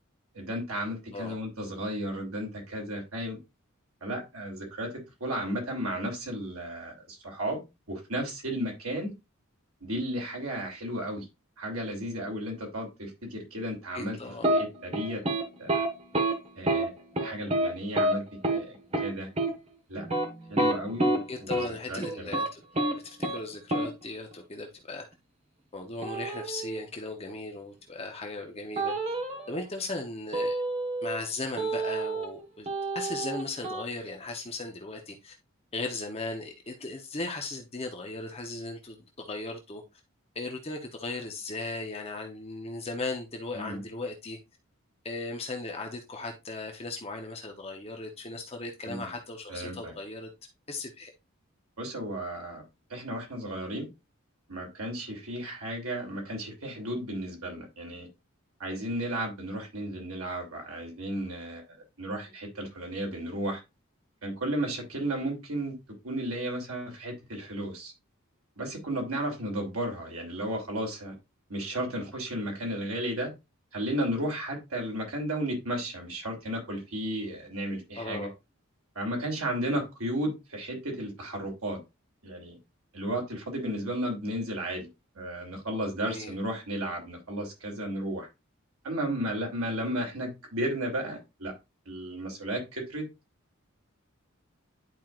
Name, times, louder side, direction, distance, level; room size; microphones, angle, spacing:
voice 1, 0.3-3.4 4.0-4.9 5.2-7.6 7.9-9.1 9.8-11.3 11.6-15.2 15.6-15.8 16.6-16.9 17.2-19.3 19.9-20.0 20.5-22.3 43.5-43.8 48.8-49.1 49.5-49.9 51.8-52.6 52.9-53.9 54.5-58.1 58.6-61.6 62.0-63.6 64.2-65.7 66.0-67.9 68.6-71.1 71.5-73.3 73.7-78.3 78.9-81.8 82.2-82.6 82.9-84.9 85.1-88.3 88.8-91.5 91.9-93.0, right 1 dB, 90° right, 2.8 m, -34 dB
voice 2, 13.9-14.5 21.3-22.6 22.9-25.1 25.7-29.0 29.5-30.6 31.0-32.7 32.9-35.3 35.7-39.8 40.3-44.4 45.0-50.3 50.7-51.1 78.0-78.3 86.0-86.3, left 2 dB, 30° left, 0.9 m, -37 dB
sound 1, 14.4-14.6 14.9-15.4 15.7-15.9 16.1-16.3 16.7-16.8 17.2-17.7 18.0-18.1 18.4-18.6 18.9-19.1 19.4-19.5 20.0-21.2 21.5-21.7 22.0-22.5 22.8-22.9 23.2-23.4 23.7-23.9 26.0-26.8 28.8-29.5 30.3-31.2 31.6-32.4 32.7-33.8, right 2 dB, 30° right, 1.4 m, -28 dB
11.0 x 4.5 x 2.5 m
head